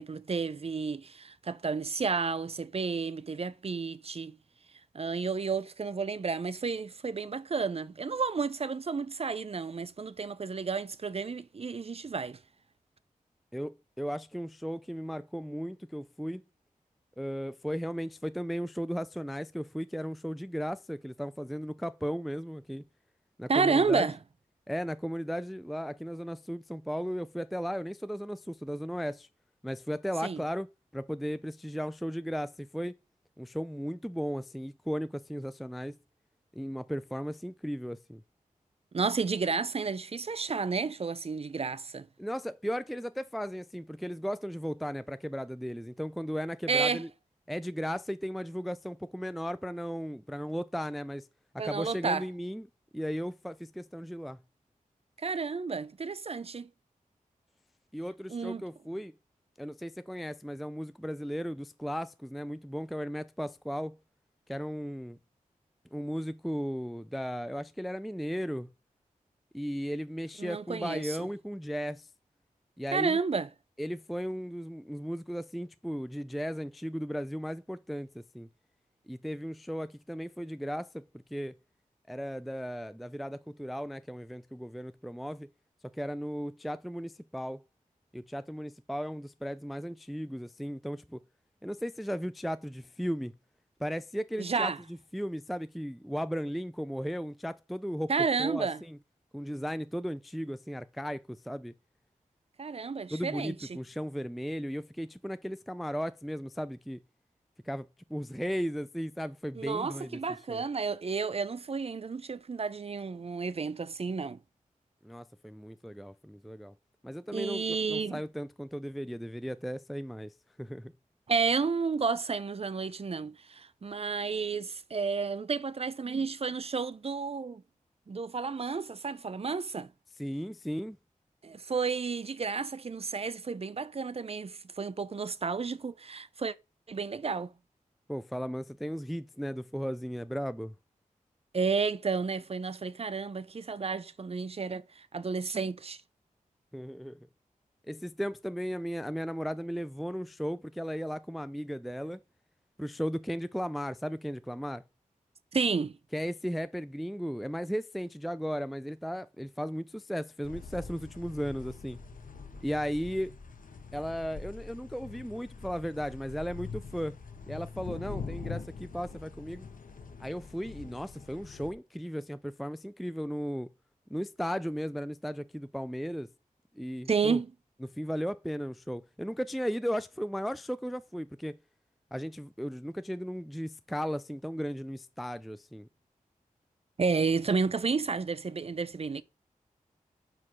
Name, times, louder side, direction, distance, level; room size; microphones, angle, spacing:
voice 1, 0.0-4.4 4.9-12.4 23.5-24.2 30.2-30.4 38.9-42.1 46.7-47.0 51.6-52.2 55.2-56.7 58.3-58.6 70.4-71.3 72.9-73.5 94.4-94.8 98.1-98.8 102.6-103.8 109.5-114.4 117.3-118.2 121.3-127.6 128.1-129.9 131.4-136.5 136.9-137.5 141.5-146.0 155.5-156.0 177.1-177.5 187.0-189.2, right 5 dB, 45° right, 0.6 m, -31 dB
voice 2, 13.5-16.4 17.2-22.8 23.4-24.1 24.7-29.3 29.6-30.7 30.9-32.9 33.4-36.0 36.6-38.2 42.2-47.1 47.5-51.3 51.6-52.7 52.9-54.4 57.9-59.1 59.6-64.0 64.5-65.2 65.9-68.7 69.5-72.1 72.8-73.2 73.8-78.5 79.1-81.0 81.3-81.5 82.1-85.5 86.0-87.6 88.1-91.2 91.6-93.3 93.8-94.7 95.1-98.1 98.4-99.0 99.3-101.7 103.1-107.0 107.7-110.2 110.5-110.6 115.0-116.7 117.0-120.9 130.2-131.0 138.1-140.7 146.7-147.2 147.9-152.2 152.8-154.8 156.1-162.0 162.6-163.3 163.9-167.2 167.5-169.6 170.2-173.7 174.1-176.3 176.8-177.4 178.0-181.6 182.1-185.9, equal, ahead, 0.3 m, -36 dB
sound 1, 160.4-171.7, left 5 dB, 80° left, 1.0 m, -44 dB
5.9 x 4.7 x 6.0 m
wide cardioid pair, 75°, 14 cm